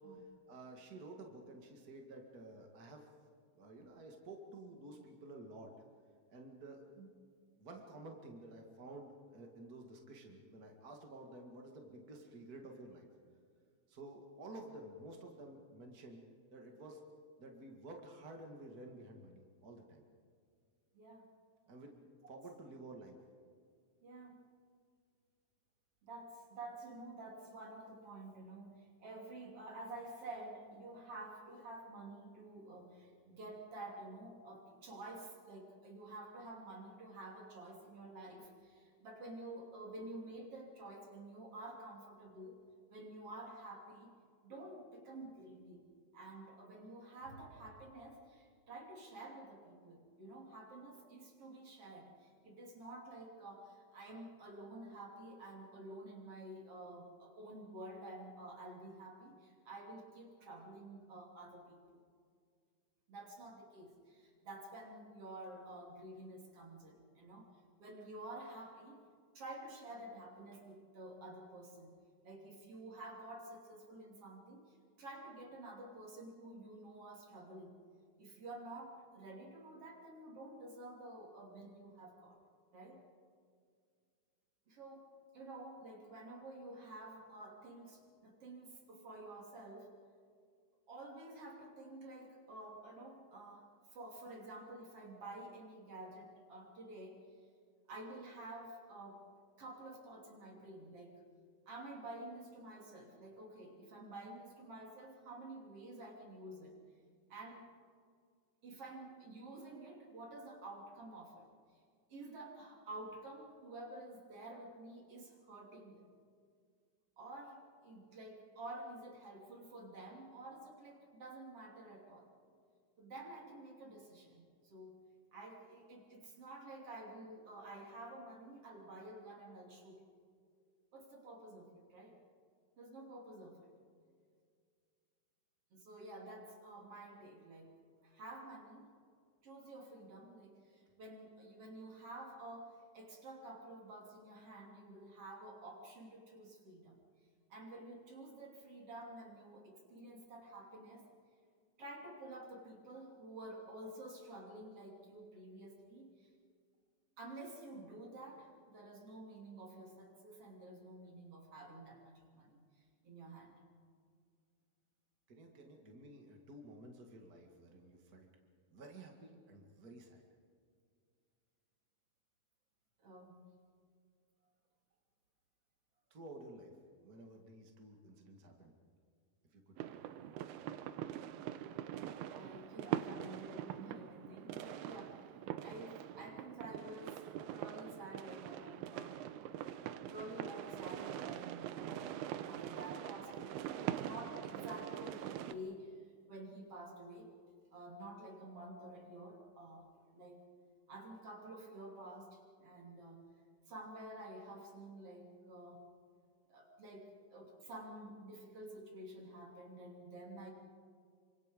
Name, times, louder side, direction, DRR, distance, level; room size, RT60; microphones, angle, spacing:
voice 1, 0.0-3.1 3.5-5.7 6.3-6.9 7.6-13.1 13.9-16.2 16.5-17.0 17.4-20.0 21.7-23.2 165.3-168.3 168.7-170.2 176.1-176.7 177.0-178.7 179.5-179.8, right 2 dB, 60° right, 2 dB, 0.9 m, -52 dB
voice 2, 20.9-21.3 24.0-24.4 26.0-42.6 42.9-44.1 44.4-45.8 46.1-62.0 63.1-67.5 67.8-69.0 69.3-71.9 72.2-77.8 78.2-82.4 82.7-83.0 84.7-89.9 90.9-97.3 97.9-99.2 99.6-101.2 101.7-106.8 107.3-107.7 108.6-111.5 112.1-116.1 117.2-122.3 123.0-125.0 125.3-130.0 130.9-132.2 132.8-133.7 135.7-137.7 138.0-138.9 139.4-147.0 147.5-151.1 151.8-156.3 157.2-162.6 163.0-163.6 173.0-173.4 182.2-189.2 190.0-192.1 192.4-196.0 196.3-197.3 197.7-200.5 200.9-203.3 203.7-205.9 206.5-210.5, right 2 dB, 35° right, 0 dB, 3.3 m, -50 dB
sound 1, 179.8-195.5, right 11 dB, 85° right, 2.2 m, -43 dB
27.5 x 25.0 x 5.2 m, 2.1 s
omnidirectional pair, 5.3 m